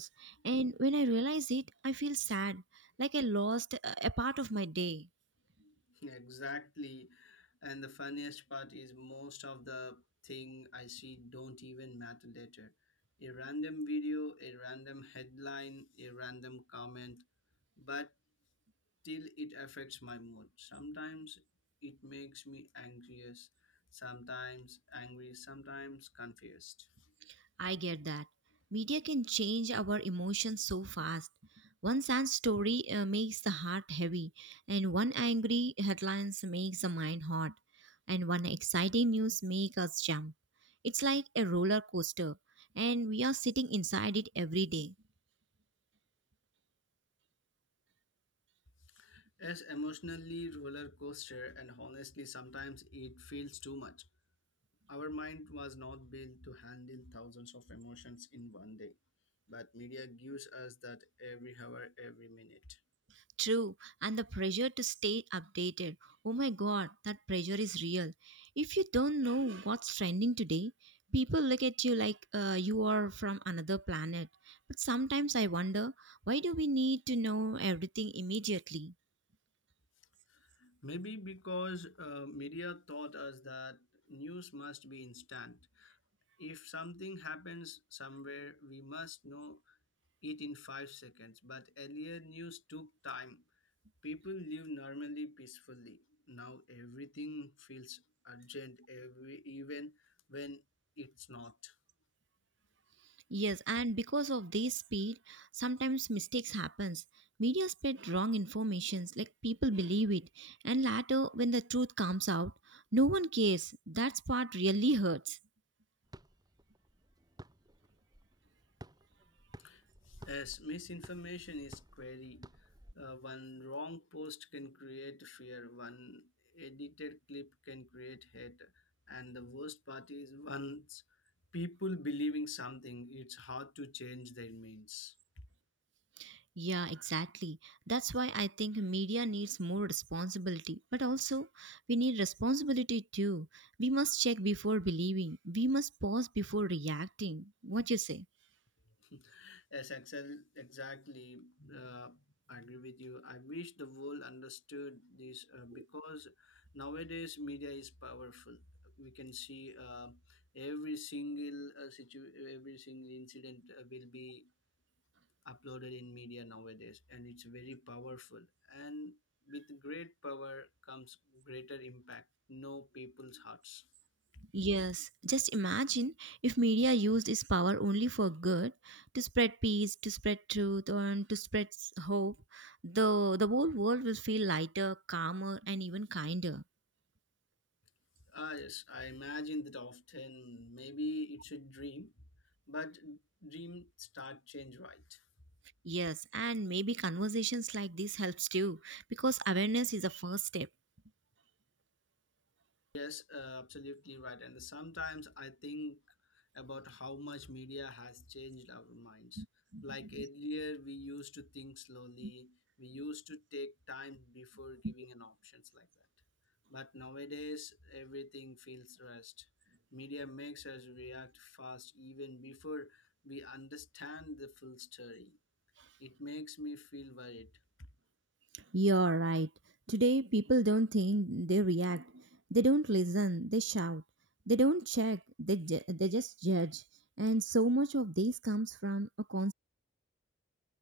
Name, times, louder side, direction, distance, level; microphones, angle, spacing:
voice 1, 0.0-2.6 3.0-5.1 27.6-28.3 28.7-31.3 31.8-37.5 38.1-40.3 40.8-42.4 42.8-44.9 63.4-66.0 66.2-70.7 71.1-74.3 74.8-75.9 76.3-78.9 103.3-107.0 107.4-112.5 112.9-115.4 136.2-137.6 137.9-143.5 143.8-148.2 174.5-181.7 182.0-186.6 195.8-200.7 209.4-209.5 209.7-209.8 212.2-212.3 214.8-214.9 228.7-229.5 229.9-232.2 232.5-234.0 234.5-236.8 237.2-239.5, right 2 dB, 60° right, 2.0 m, -32 dB
voice 2, 5.6-12.7 13.2-17.2 17.8-18.1 19.0-21.4 21.8-23.5 23.9-26.9 49.0-54.1 54.9-58.9 59.5-62.8 80.6-86.0 86.4-89.8 90.2-93.4 94.0-100.0 100.3-100.6 101.0-101.7 119.6-122.5 122.9-128.7 129.1-131.0 131.5-135.1 149.1-152.2 152.5-158.6 159.0-164.5 165.4-169.2 169.5-173.9 188.3-192.1 192.7-195.2 202.9-206.0 206.5-209.4 209.8-215.9 216.7-219.5 219.9-225.4 226.0-227.5, left 2 dB, 75° left, 6.4 m, -45 dB
sound 1, 116.1-122.9, right 1 dB, 20° right, 5.0 m, -56 dB
head